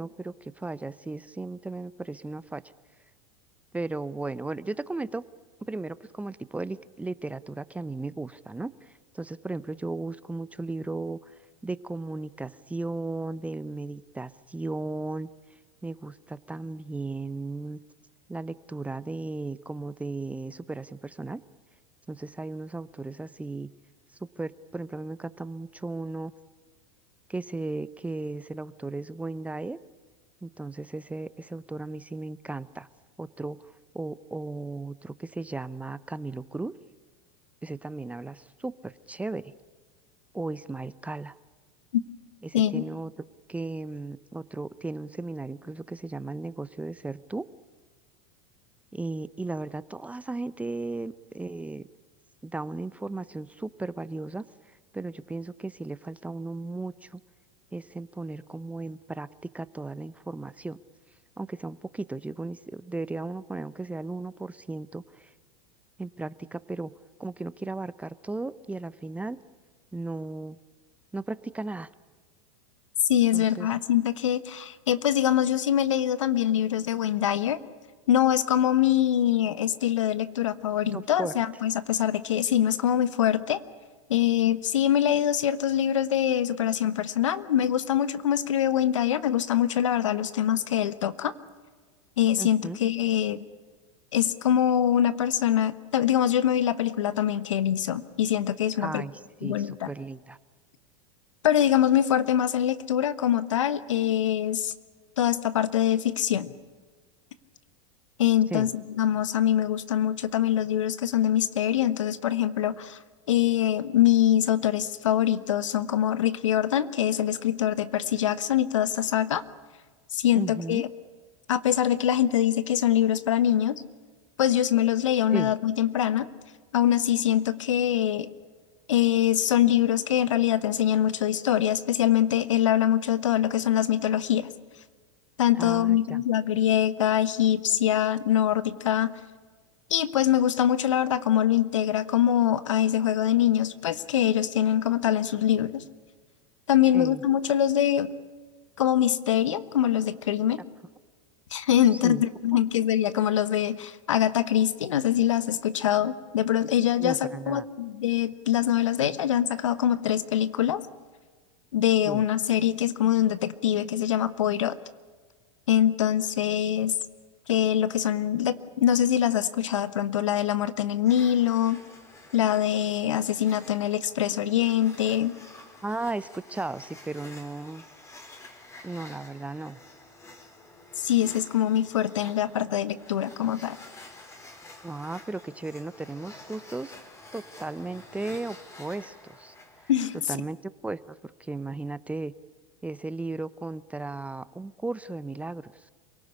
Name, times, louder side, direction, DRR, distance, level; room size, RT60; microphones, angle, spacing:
voice 1, 0.0-2.6 3.7-5.2 5.7-15.3 15.8-17.8 18.3-21.4 22.1-23.7 24.4-26.3 27.3-29.8 30.4-32.9 33.2-36.7 37.6-39.5 40.3-41.4 42.4-43.1 43.5-47.5 48.9-51.9 52.4-54.5 54.9-57.2 57.7-60.8 61.4-65.3 66.0-66.9 67.2-69.4 69.9-70.6 71.1-71.9 73.3-73.7 80.9-81.3 92.4-92.8 98.8-100.4 108.5-108.7 120.3-120.8 125.3-125.5 135.6-136.2 146.9-147.2 151.9-152.2 152.5-152.6 157.0-157.7 162.0-162.2 175.8-177.8 178.8-179.8 184.8-187.0 187.3-189.5 190.3-192.3 192.8-195.9, right 2 dB, 10° right, 16 dB, 0.7 m, -35 dB
voice 2, 42.5-42.8 73.0-77.6 78.1-83.6 84.1-91.3 92.2-93.4 94.1-99.0 99.4-99.9 101.4-104.7 105.2-106.5 108.2-113.0 113.3-119.4 120.1-120.9 121.5-123.8 124.4-126.3 126.7-128.3 128.9-134.5 135.4-139.1 139.9-145.8 146.7-148.1 148.8-150.6 151.5-160.8 161.7-164.8 165.7-166.9 167.5-171.8 172.3-175.4 181.0-183.8 189.9-190.2, left 11 dB, 85° left, 14 dB, 1.3 m, -24 dB
sound 1, 171.0-190.4, left 2 dB, 20° left, 4.4 m, -49 dB
28.0 x 18.5 x 9.9 m, 1.4 s
hypercardioid pair, 100°, 16 cm